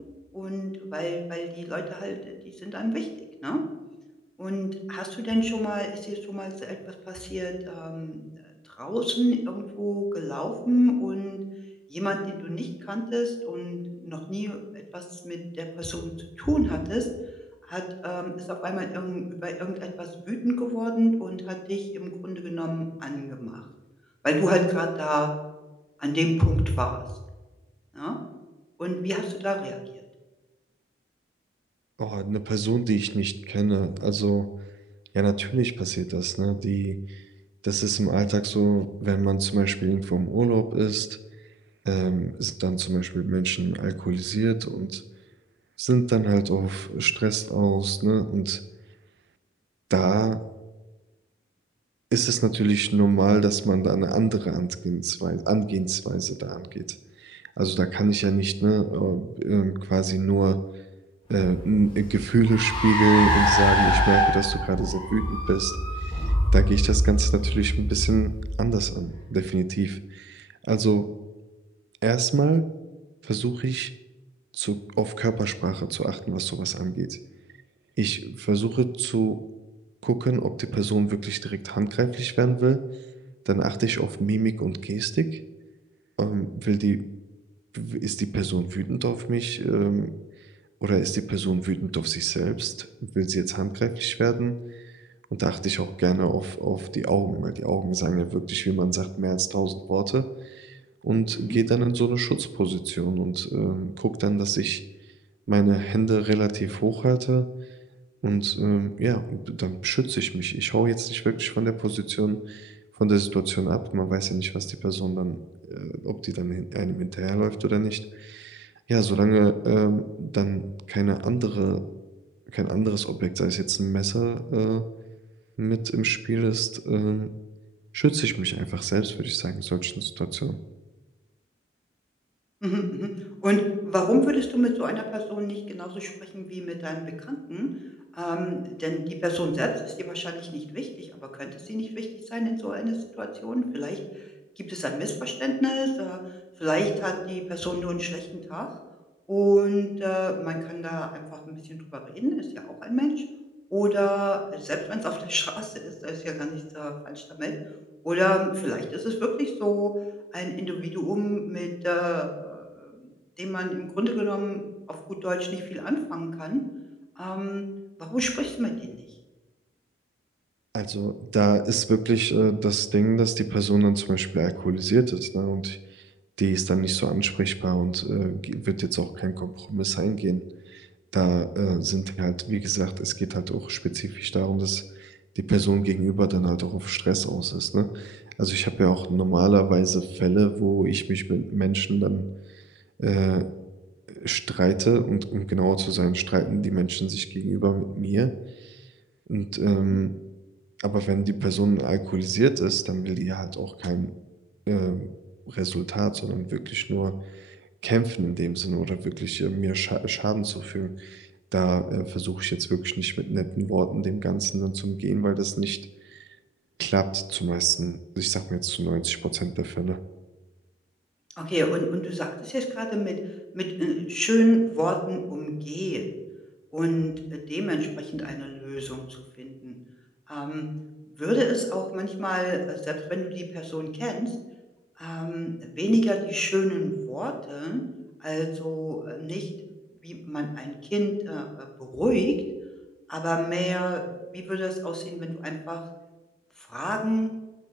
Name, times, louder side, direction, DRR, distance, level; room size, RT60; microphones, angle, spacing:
voice 1, 0.3-3.1 3.4-3.6 4.4-6.8 7.1-8.2 8.8-11.4 11.9-14.6 14.9-16.1 16.4-17.1 17.7-23.6 24.2-25.3 26.0-27.0 27.9-28.2 28.8-29.8 101.3-101.6 132.6-133.1 133.4-137.7 138.1-141.1 141.4-144.0 144.6-146.2 146.6-148.7 149.3-152.5 152.8-153.1 153.7-157.5 158.0-159.9 160.3-163.1 163.4-164.6 165.2-166.6 167.2-167.6 168.0-169.0 199.9-200.0 221.4-223.2 223.5-226.1 226.7-229.7 230.3-230.7 231.2-234.3 235.0-237.8 238.2-239.5 240.0-242.4 243.1-244.0 244.3-245.8 246.7-247.3, equal, 5° left, 2 dB, 1.4 m, -28 dB
voice 2, 32.0-34.5 35.1-37.2 37.6-41.1 41.9-45.0 45.8-48.6 49.9-50.4 52.1-56.8 57.2-60.6 61.3-65.8 66.1-68.3 68.6-71.0 72.0-72.6 73.2-73.9 74.5-77.2 78.0-79.4 80.0-82.8 83.5-85.4 86.2-87.0 87.7-90.1 90.8-92.9 93.1-94.5 95.4-100.8 101.0-104.8 105.5-107.4 108.2-112.7 113.0-115.4 115.7-120.6 120.9-121.8 122.5-124.8 125.6-127.3 127.9-130.6 170.7-175.8 176.4-180.4 180.7-180.9 181.1-192.2 193.0-193.4 194.2-198.3 198.6-198.8 199.3-200.1 200.8-204.1 204.7-205.1 205.5-207.6 207.8-211.3 211.5-215.8 216.1-216.2 216.8-220.0, right 4 dB, 60° right, 14 dB, 0.4 m, -25 dB
Car, 61.4-69.2, equal, 25° left, 2.7 m, -24 dB
8.4 x 6.7 x 6.7 m, 1.1 s
head